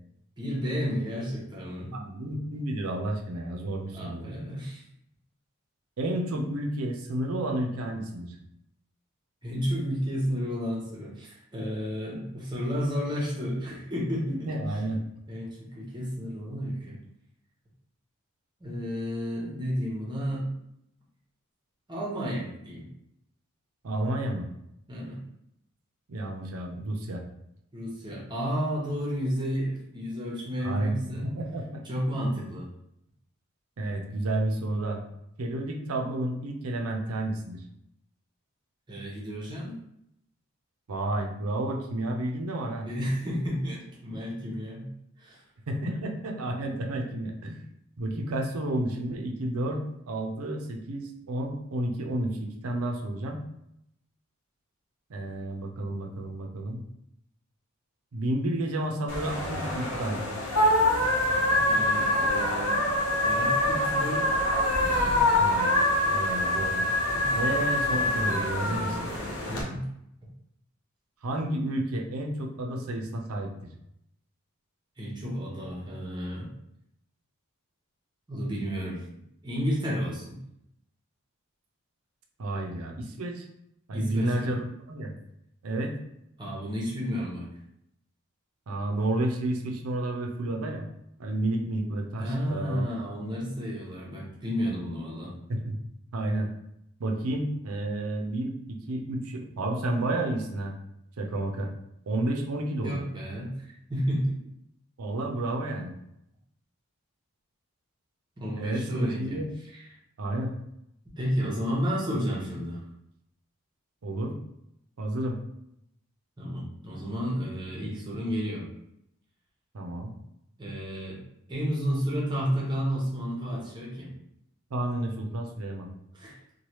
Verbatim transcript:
Bir B mi gerçekten mi? Abi bunu kim bilir Allah aşkına ya, zor bir soru bu. Abi. En çok ülkeye sınırı olan ülke hangisidir? En çok ülkeye sınırı olan soru. Ee, bu sorular zorlaştı. He, aynen. En çok ülkeye sınırı olan ülke. Ee, ne diyeyim buna? Almanya diyeyim. Almanya mı? Hı hı. Yanlış abi. Rusya. Rusya. Aa doğru, yüzey yüz ölçümü yapıyor Aynen. bize. Çok mantıklı. Evet, güzel bir soru da. Periyodik tablonun ilk elementi hangisidir? Ee, hidrojen. Vay bravo, kimya bilgin de var ha. Temel kimya. Aynen, temel kimya. Bakayım kaç soru oldu şimdi? iki, dört, altı, sekiz, on, on iki, on üç. İki tane daha soracağım. Ee, bakalım bakalım bakalım. Binbir Gece Masalları hangi kitapta ait? Ee, Ferhat Kutlu. Evet, bravo. Ve son soru geliyor. Hazır mısın? Hı. Hangi ülke en çok ada sayısına sahiptir? En çok ada. Ee, onu bilmiyorum. İngiltere olsun. Hayır ya. İsveç. Hani İsveç binlerce mi? ada var ya. Evet. Aa, bunu hiç bilmiyorum bak. Aa, Norveç ile İsveç'in oralar böyle full ada ya. Hani minik minik böyle taşlıklar var. Ha, onları sayıyorlar. Bak bilmiyordum bunu valla. Aynen. Bakayım. Ee, bir, iki, üç. Abi sen bayağı iyisin ha. Şaka maka. on beş on iki doğru. Yok be. Vallahi bravo yani. Evet, on beşte sıra on iki. sende. Aynen. Peki o zaman ben soracağım şimdi. Olur. Hazırım. Tamam. O zaman e, ilk sorun geliyor. Tamam. E, en uzun süre tahta kalan Osmanlı padişahı kim? Kanuni Sultan Süleyman.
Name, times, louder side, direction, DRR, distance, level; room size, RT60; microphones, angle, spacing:
voice 1, 0.4-1.9 3.9-4.8 9.4-14.8 15.3-17.0 18.6-20.5 21.9-22.9 24.9-25.2 27.7-31.3 31.8-32.7 38.9-39.7 42.9-44.9 45.2-45.4 61.7-62.8 63.2-64.4 64.8-65.3 67.1-67.4 69.5-69.8 75.0-76.5 78.3-79.0 79.4-80.4 83.9-84.6 86.4-87.5 92.2-95.3 102.8-104.3 108.4-109.4 109.7-109.8 111.2-112.8 116.4-118.6 120.6-121.2 121.5-124.1 126.1-126.4, equal, 20° right, -4 dB, 0.8 m, -32 dB
voice 2, 1.9-4.3 6.0-8.4 14.4-15.0 23.8-24.5 26.1-27.2 30.6-31.8 33.8-35.0 35.4-37.6 40.9-42.9 45.7-47.6 48.0-53.4 55.1-56.8 58.1-60.2 65.3-65.7 66.1-66.8 67.3-69.1 71.2-73.7 82.4-83.4 83.9-85.1 85.6-86.0 88.7-90.9 91.2-92.9 93.2-93.3 95.5-95.8 96.1-96.5 97.0-100.7 101.2-101.7 102.1-103.0 105.0-105.9 108.6-109.5 110.2-110.5 114.0-114.4 115.0-115.4 119.7-120.1 124.7-125.9, right 1 dB, 80° right, 2 dB, 0.5 m, -31 dB
sound 1, 59.1-69.6, left 1 dB, 85° left, 0.7 m, -25 dB
3.1 x 2.3 x 2.9 m, 0.78 s
head